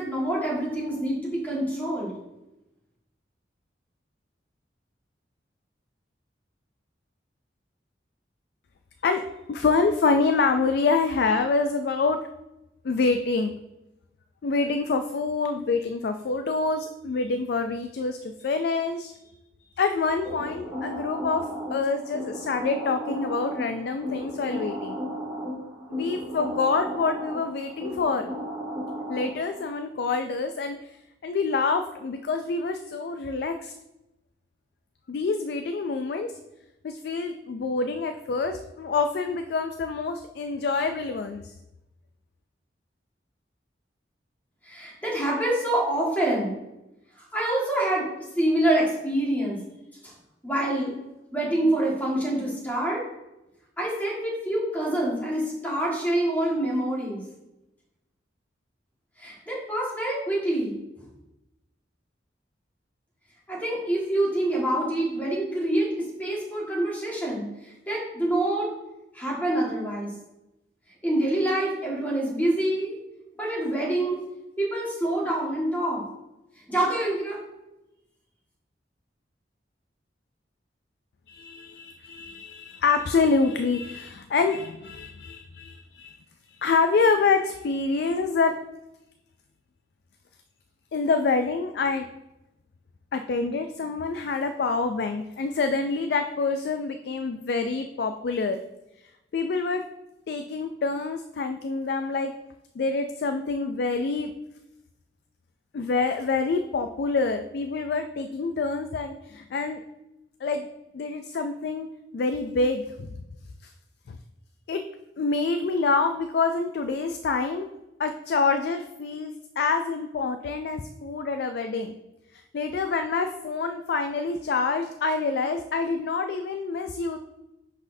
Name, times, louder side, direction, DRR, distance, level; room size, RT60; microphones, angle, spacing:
voice 1, 0.0-2.1 44.6-46.6 47.2-48.0 48.4-49.6 50.0-50.1 50.4-50.9 51.3-53.0 53.8-57.2 59.2-60.8 63.5-68.7 69.1-70.1 71.0-73.0 73.4-74.2 74.6-76.0 76.7-77.4, right 1 dB, 10° left, -4 dB, 1.6 m, -26 dB
voice 2, 9.5-12.2 12.8-13.5 14.4-19.1 19.8-25.0 25.9-28.3 29.1-30.9 31.2-33.7 35.1-36.3 36.8-41.5 81.3-86.1 86.5-88.5 90.9-92.1 93.1-98.6 99.3-99.8 100.3-102.3 102.8-104.3 105.7-109.8 110.4-110.7 110.9-111.9 112.1-113.1 114.1-114.2 114.7-114.8 115.2-117.7 118.0-122.0 122.5-127.2, left 4 dB, 60° left, 7 dB, 0.3 m, -26 dB
sound 1, 20.2-29.7, equal, 20° right, 1.7 m, -34 dB
10.5 x 4.1 x 2.7 m, 0.94 s
head